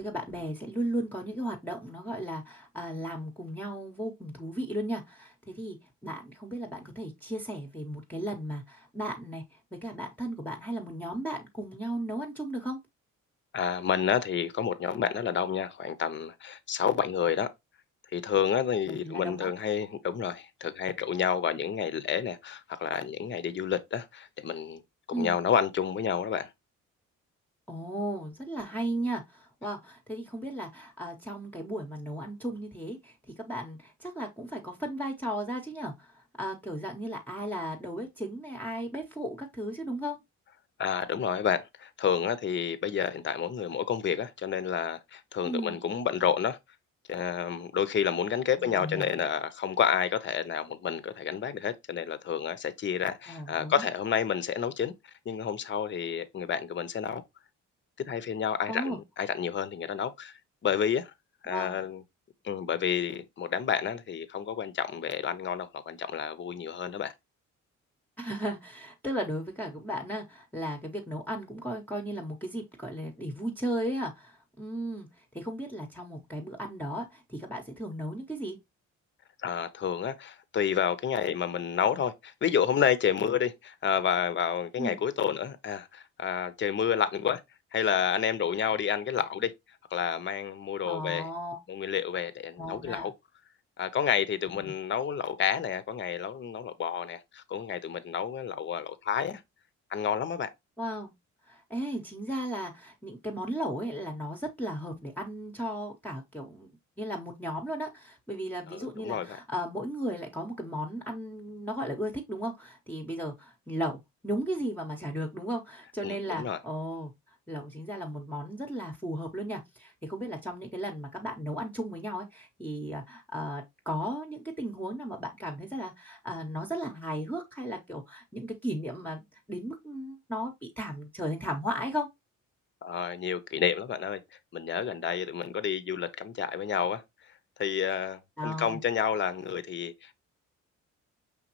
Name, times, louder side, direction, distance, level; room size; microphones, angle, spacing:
voice 1, 0.0-5.8 6.0-9.4 9.7-12.8 18.9-19.5 25.1-25.4 27.7-33.1 33.5-40.2 45.4-45.8 48.5-49.1 53.3-53.8 58.7-59.0 61.5-61.8 68.2-75.1 75.3-78.6 84.8-85.0 90.9-91.6 92.6-93.1 94.4-94.7 100.8-101.1 101.5-106.7 107.0-114.0 114.2-117.1 117.5-129.2 129.5-132.1 138.4-138.8, equal, 5° left, 0.8 m, -35 dB
voice 2, 13.5-17.5 18.1-24.8 25.1-26.5 40.8-46.6 47.1-54.9 55.3-57.2 58.0-60.3 60.6-61.1 61.4-62.0 62.4-67.1 79.4-87.4 87.7-89.5 89.9-91.2 91.7-93.1 93.8-99.4 99.9-100.5 108.7-109.4 116.0-116.6 132.8-134.2 134.5-137.0 137.6-140.1, left 8 dB, 40° left, 0.6 m, -30 dB
5.1 x 3.4 x 2.9 m
cardioid pair, 90°, 30 cm